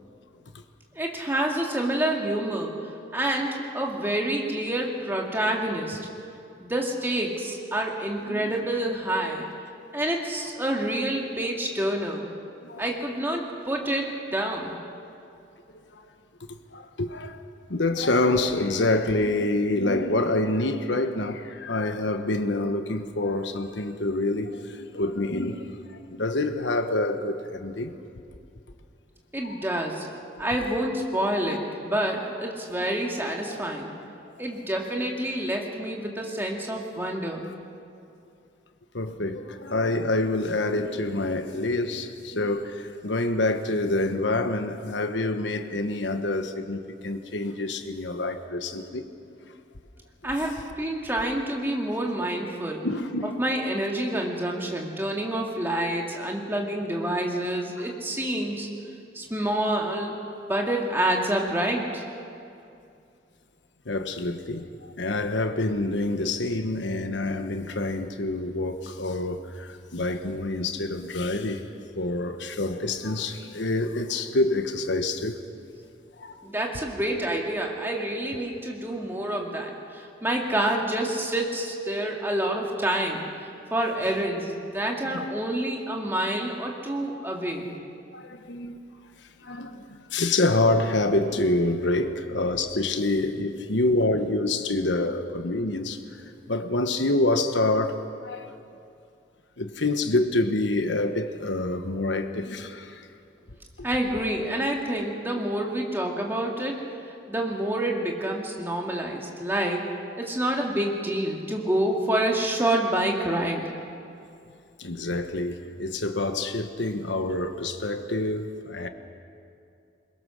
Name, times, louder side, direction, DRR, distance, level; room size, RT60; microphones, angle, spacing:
voice 1, 0.9-2.7 3.1-6.0 6.6-9.5 9.9-12.3 12.8-14.1 14.3-14.8 29.3-30.1 30.4-33.9 34.4-37.4 50.2-52.8 53.2-58.7 59.1-60.2 60.5-62.0 76.4-83.2 83.7-87.7 103.8-106.7 107.3-109.9 110.2-113.6, right 1 dB, 10° right, 0 dB, 2.2 m, -27 dB
voice 2, 8.2-8.6 12.6-12.8 15.9-16.0 16.7-17.4 17.7-27.9 29.4-29.5 31.4-31.6 32.8-32.9 33.4-33.6 34.2-34.3 38.9-49.0 52.8-53.4 63.8-71.6 72.0-75.4 76.2-76.3 85.1-85.2 88.1-88.8 89.4-96.0 96.5-98.5 99.6-103.1 114.8-118.9, left 2 dB, 90° left, 8 dB, 1.3 m, -27 dB
22.0 x 21.0 x 6.5 m, 2.5 s
head